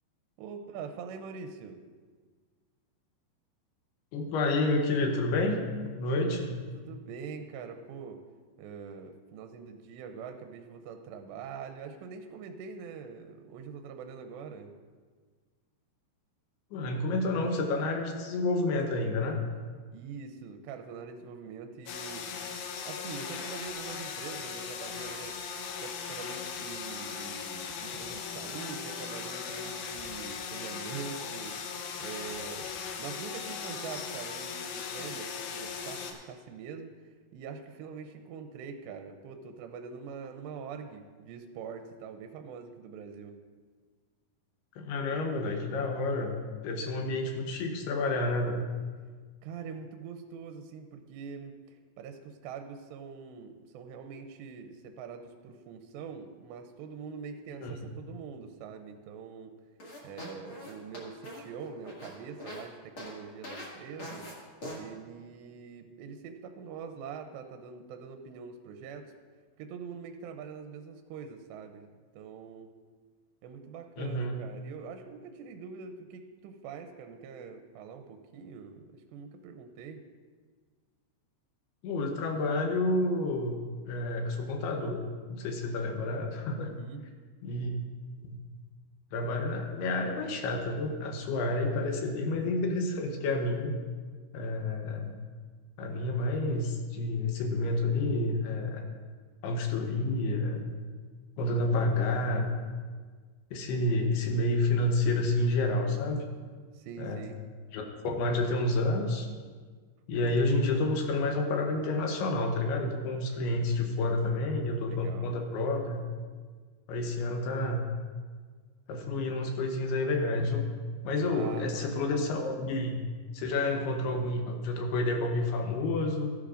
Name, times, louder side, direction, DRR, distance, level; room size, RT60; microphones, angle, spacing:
voice 1, 0.4-1.8 6.7-8.2 8.6-14.7 19.9-22.5 22.9-25.4 25.8-31.6 32.0-32.7 33.0-43.4 49.4-59.6 60.0-64.3 64.7-69.1 69.6-72.7 73.4-80.0 86.6-87.1 101.5-101.9 106.7-107.4 113.8-115.4 121.3-121.9, right 6 dB, 80° right, 6 dB, 2.6 m, -44 dB
voice 2, 4.1-6.5 16.7-19.4 44.8-48.6 57.6-57.7 74.0-74.4 81.8-85.0 85.3-86.7 87.4-87.7 88.2-88.4 89.1-93.7 94.3-95.1 95.8-98.8 99.4-100.7 101.4-102.5 103.5-106.2 107.0-107.2 107.7-109.3 110.1-116.0 116.9-117.8 118.9-120.7 121.0-123.0 123.3-126.3, left 2 dB, 75° left, 3 dB, 2.6 m, -29 dB
sound 1, 21.9-36.1, left 6 dB, 90° left, 2.0 m, -38 dB
sound 2, 59.8-62.6 63.0-63.1 63.4-63.7 64.0-64.3 64.6-64.8, equal, 45° left, 1.7 m, -42 dB
15.0 x 11.5 x 2.5 m, 1.5 s
omnidirectional pair, 5.4 m